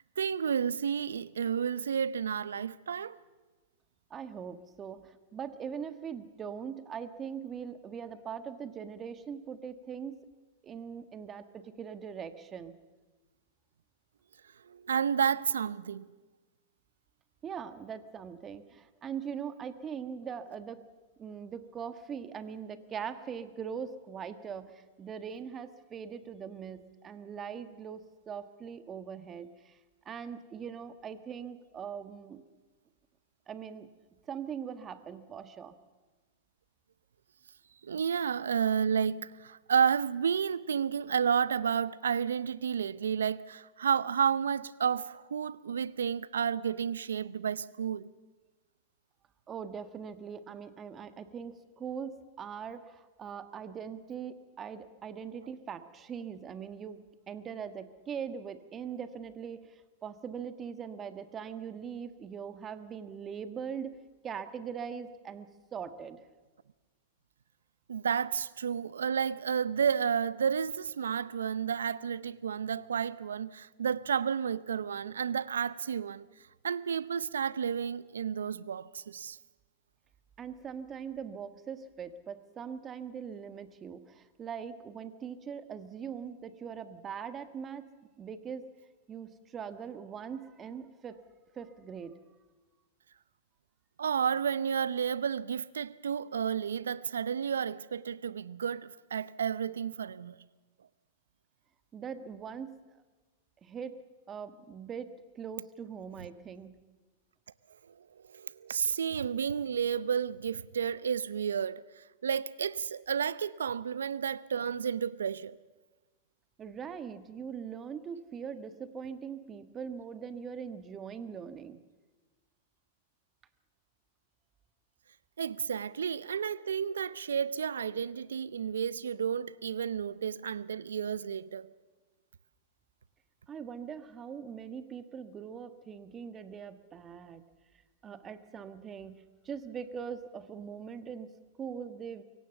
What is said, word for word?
Think we'll see uh, we'll see it in our lifetime? I hope so. But even if we don't, I think we'll we are the part of the generation putting things in in that particular direction. And that's something. Yeah, that's something. And you know, I think the uh, the mm, the coffee, I mean the cafe grows quieter. The rain has faded to the mist, and light glows softly overhead. And you know, I think um, I mean something will happen for sure. Yeah, uh, like uh, I've been thinking a lot about identity lately, like how how much of who we think are getting shaped by school. Oh, definitely. I mean, I, I I think schools are uh, identity id- identity factories. I mean, you enter as a kid with indefinitely possibilities, and by the time you leave, you have been labeled, categorized, and sorted. That's true. Uh, like uh, the uh, there is the smart one, the athletic one, the quiet one, the troublemaker one, and the artsy one, and people start living in those boxes. And sometimes the boxes fit, but sometimes they limit you. Like when teacher assume that you are a bad at maths because you struggle once in fifth fifth grade. Or when you are labeled gifted too early, that suddenly you are expected to be good at everything forever. That once hit a bit close to home, I think. Same, being labeled gifted is weird. Like it's like a compliment that turns into pressure. Right, you learn to fear disappointing people more than you're enjoying learning. Exactly, and I think that shapes your identity in ways you don't even notice until years later. I wonder how many people grow up thinking that they are bad uh, at something just because of a moment in school they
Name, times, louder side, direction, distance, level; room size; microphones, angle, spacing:
voice 1, 0.0-3.2 14.7-16.1 37.8-48.1 67.9-76.3 76.6-79.4 94.0-100.4 108.3-115.5 125.4-131.7, right 7 dB, 80° right, 0.6 m, -31 dB
voice 2, 4.1-10.2 10.6-12.8 17.4-20.8 21.2-29.8 30.0-32.4 33.5-33.9 34.3-35.8 49.5-64.0 64.2-66.2 80.4-87.9 88.2-88.6 89.1-91.2 91.5-92.2 101.9-102.7 103.6-104.0 104.3-106.8 116.6-121.8 133.5-137.4 138.0-141.3 141.6-142.2, right 7 dB, 30° right, 1.5 m, -41 dB
23.5 x 18.0 x 7.0 m
hypercardioid pair, 100°, 0 cm